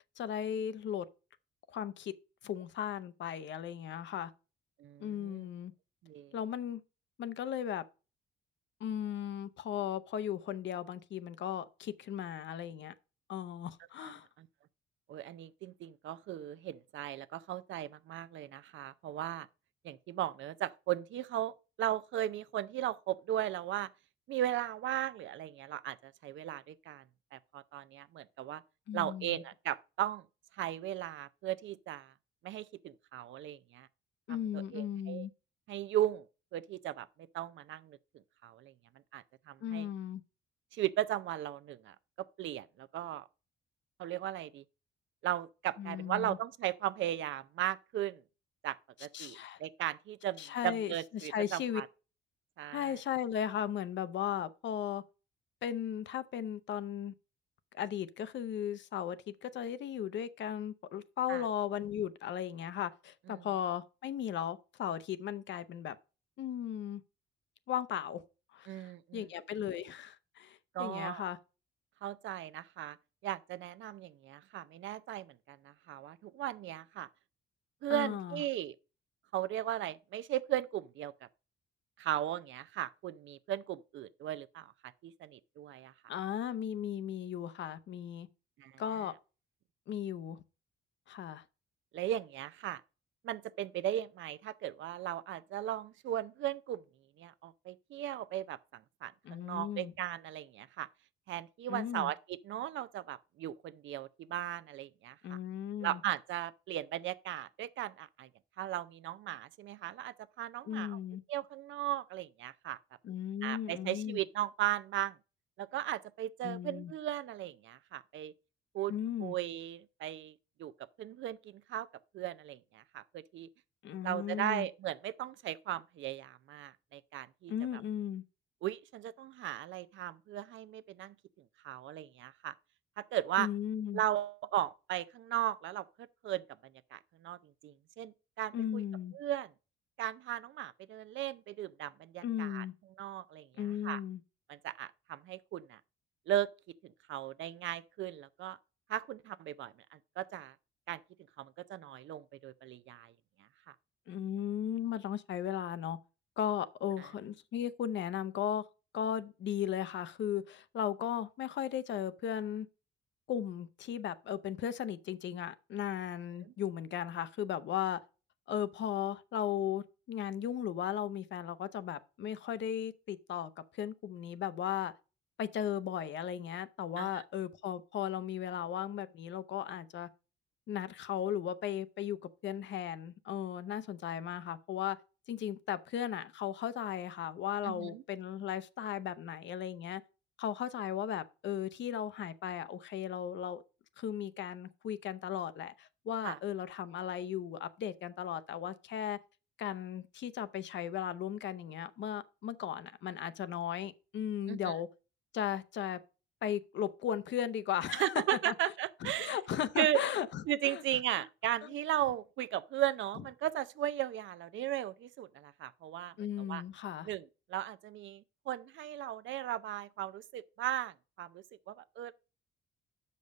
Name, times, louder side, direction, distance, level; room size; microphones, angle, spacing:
voice 1, 0.2-1.0 1.7-2.1 2.4-4.3 5.0-5.7 6.3-6.8 7.2-7.8 8.8-12.9 13.3-14.3 28.9-29.4 34.3-35.3 39.6-40.2 45.8-46.4 49.1-49.6 50.4-51.8 52.7-55.0 55.6-57.1 57.7-66.0 66.4-67.0 67.7-68.2 68.5-71.4 77.9-78.4 86.1-88.3 88.8-89.1 89.9-90.4 91.1-91.4 99.2-99.9 101.7-102.1 105.2-106.0 110.7-111.2 113.0-114.2 116.4-116.9 118.9-119.3 123.8-124.7 127.5-128.2 133.4-134.0 138.5-139.1 142.2-142.7 143.6-144.2 154.1-156.0 156.4-158.6 158.9-162.7 163.3-168.0 168.5-174.9 175.4-180.1 180.7-182.2 182.4-185.0 185.3-190.0 190.4-193.6 194.0-199.2 199.6-204.9 205.3-206.0 206.4-208.5 209.0-210.8 211.6-211.7 216.2-217.1, left 10 dB, 65° left, 0.7 m, -36 dB
voice 2, 4.8-5.5 6.0-6.3 14.0-14.1 14.4-14.5 15.1-19.5 19.8-23.9 24.3-27.0 27.3-28.6 28.9-30.2 30.6-32.1 32.4-33.9 34.5-35.3 35.7-36.2 36.5-37.1 37.3-38.0 38.4-38.7 39.1-39.9 40.7-41.9 42.4-43.2 44.0-44.6 45.2-48.2 48.6-51.9 52.6-52.9 61.3-61.4 63.3-63.5 68.7-69.3 70.7-71.2 72.0-73.0 73.2-77.1 77.8-78.7 79.3-81.1 82.0-84.7 85.0-85.9 88.6-88.8 91.9-92.8 93.2-96.8 97.2-100.9 101.3-105.4 105.8-108.3 108.6-111.0 111.3-112.8 113.4-115.2 115.6-118.3 118.7-118.9 119.2-120.3 120.6-120.7 121.0-121.9 122.1-123.5 124.0-127.5 128.6-131.2 131.6-132.5 133.0-133.5 133.9-135.9 136.2-136.4 136.9-138.8 139.1-139.5 140.0-142.6 143.0-143.5 143.8-144.0 144.5-145.8 146.3-146.5 146.8-148.6 148.9-150.5 150.9-151.0 151.4-153.1 153.7-153.8 177.0-177.2 187.6-188.0 196.2-196.4 204.5-204.7 207.9-209.4 209.8-210.0 210.5-216.1 216.5-216.6 217.0-217.2 217.5-222.1, right 13 dB, 70° right, 0.6 m, -36 dB
6.4 x 5.4 x 5.2 m
cardioid pair, 90°, 20 cm